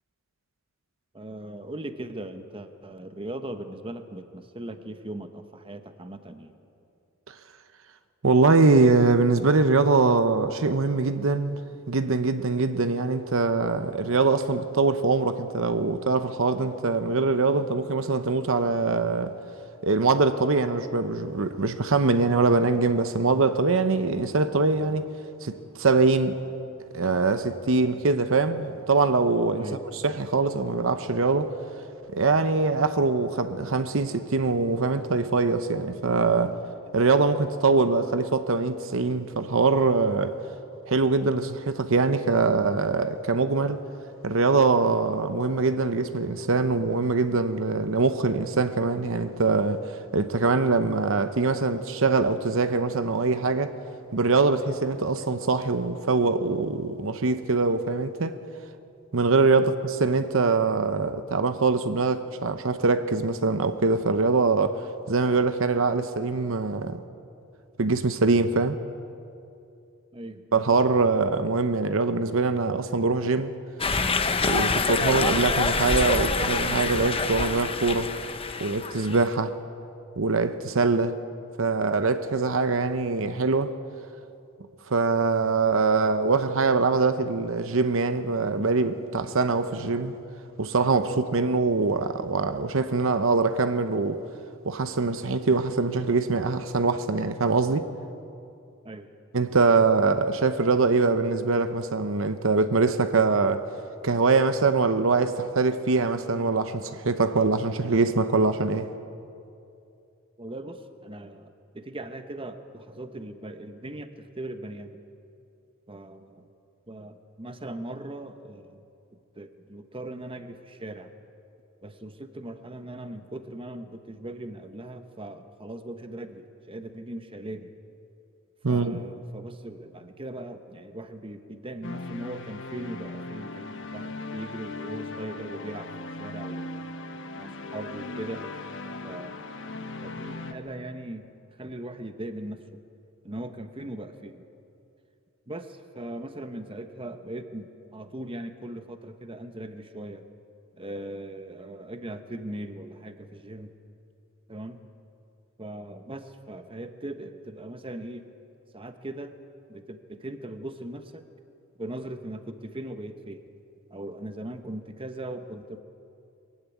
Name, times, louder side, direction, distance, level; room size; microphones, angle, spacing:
voice 1, 1.1-6.6 29.6-29.8 59.5-59.7 70.1-70.4 91.1-91.3 98.8-99.1 110.4-115.0 115.9-116.5 116.9-118.8 119.1-121.1 121.8-127.7 128.7-136.7 137.4-138.5 139.0-139.5 140.0-142.8 143.2-144.4 145.5-150.3 150.7-153.7 154.5-154.8 155.6-158.3 158.7-159.4 159.7-161.3 161.8-163.4 163.9-165.8, right 1 dB, 25° right, 1.1 m, -39 dB
voice 2, 8.2-11.6 11.9-19.4 19.8-25.1 25.4-26.4 26.9-29.6 30.0-31.5 32.1-36.6 36.9-40.4 40.9-43.8 44.2-49.8 50.1-53.8 54.1-58.4 59.1-67.0 67.8-68.8 70.5-73.5 74.4-78.1 78.6-79.5 80.2-81.2 81.6-83.7 84.9-90.1 90.6-94.2 94.6-97.8 99.3-103.7 104.0-108.9 128.6-129.0, right 3 dB, 70° right, 0.8 m, -23 dB
sound 1, 73.8-79.2, left 4 dB, 25° left, 0.9 m, -26 dB
sound 2, 131.8-140.5, left 2 dB, 60° left, 1.4 m, -38 dB
22.0 x 15.5 x 9.2 m
head